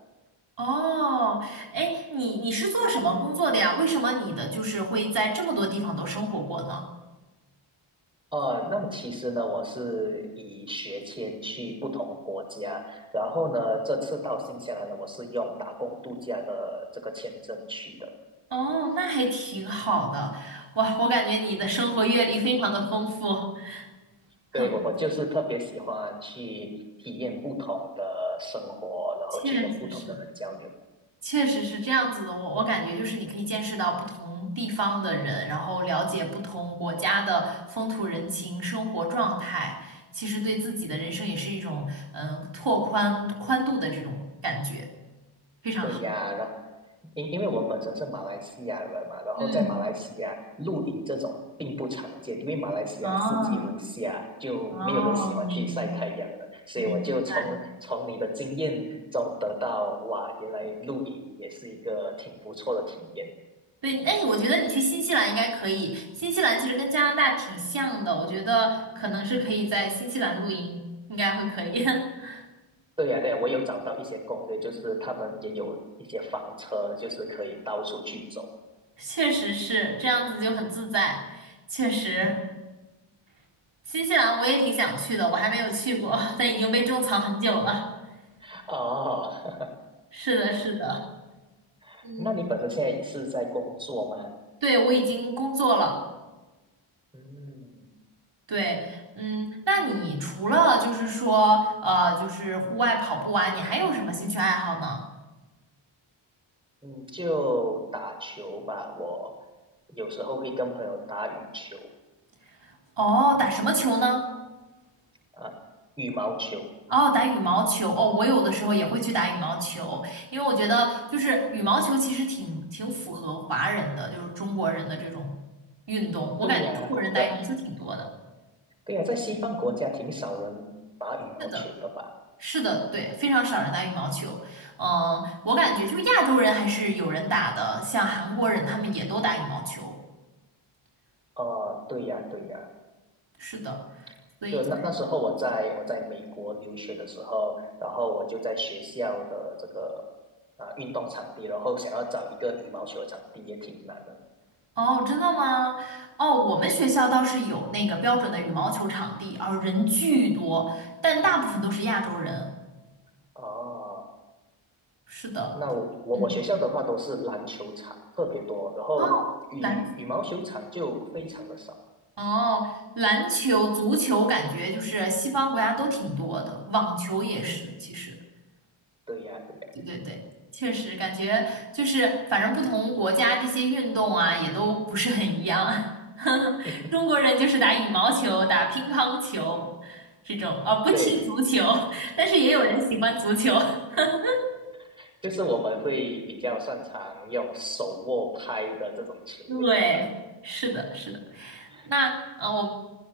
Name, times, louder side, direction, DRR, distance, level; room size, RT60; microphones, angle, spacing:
voice 1, 0.6-6.8 18.5-23.9 24.5-24.7 29.4-30.0 31.2-44.9 45.6-46.0 49.4-49.7 53.0-53.7 54.7-55.9 56.8-57.0 57.3-57.5 63.8-70.8 71.1-72.4 79.0-82.4 83.9-87.8 90.1-91.0 92.0-92.3 94.6-96.0 98.5-105.0 113.0-114.3 116.9-125.3 125.9-127.4 127.8-128.1 131.4-131.6 132.4-140.0 143.4-143.8 144.4-144.6 154.8-162.5 165.1-165.6 166.1-166.3 169.0-169.2 169.6-169.8 172.2-178.2 179.8-180.2 180.5-185.9 186.2-194.5 199.5-200.1 200.4-202.7, right 2 dB, 60° right, 0 dB, 3.9 m, -26 dB
voice 2, 8.3-18.1 24.5-26.7 27.0-30.7 45.8-46.7 47.2-63.3 73.0-78.5 82.2-82.3 88.4-89.7 90.4-90.6 91.8-94.3 97.1-97.9 106.8-109.3 109.9-111.9 115.4-115.5 116.0-116.7 118.9-119.0 126.4-127.3 128.9-130.6 131.0-132.1 141.4-142.7 144.5-150.0 150.6-154.2 163.3-164.1 165.5-169.1 169.5-171.8 177.5-177.7 179.1-179.7 186.6-186.7 190.9-191.2 192.5-192.8 194.8-199.7 201.6-201.9, equal, 10° right, 5 dB, 6.6 m, -31 dB
26.0 x 16.5 x 7.4 m, 1.1 s
wide cardioid pair, 75°, 50 cm